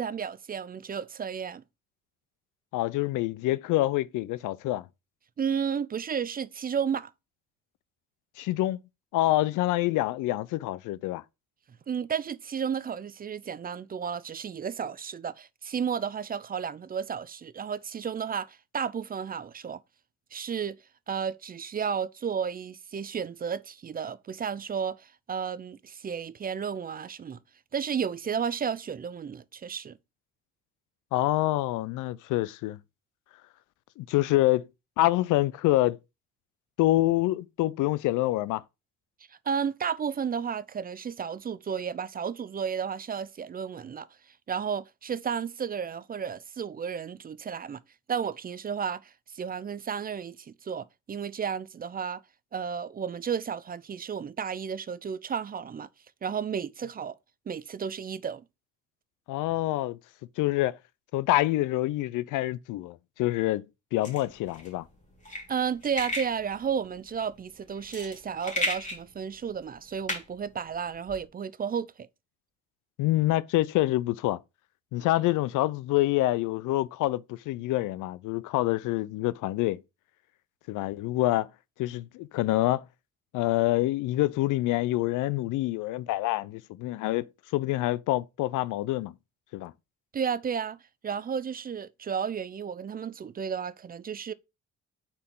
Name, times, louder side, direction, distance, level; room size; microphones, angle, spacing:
voice 1, 0.0-1.6 5.4-7.1 11.9-19.8 20.3-20.8 21.1-27.4 27.7-30.0 39.5-44.1 44.5-47.8 48.1-52.2 52.5-55.9 56.2-57.1 57.5-58.4 65.5-72.1 90.1-90.8 91.0-94.3, right 7 dB, 30° right, 0.4 m, -32 dB
voice 2, 2.7-4.8 8.4-8.8 9.1-11.2 31.1-32.8 34.0-34.7 35.0-36.0 36.8-38.6 59.3-60.0 60.4-60.8 61.1-63.7 63.9-64.9 73.0-74.4 74.9-79.8 80.7-81.5 81.8-82.8 83.3-87.3 87.5-89.1 89.5-89.7, left 16 dB, 90° left, 0.5 m, -26 dB
sound 1, 64.0-71.2, left 1 dB, 25° left, 2.6 m, -36 dB
4.4 x 4.3 x 5.3 m
cardioid pair, 90°, 30 cm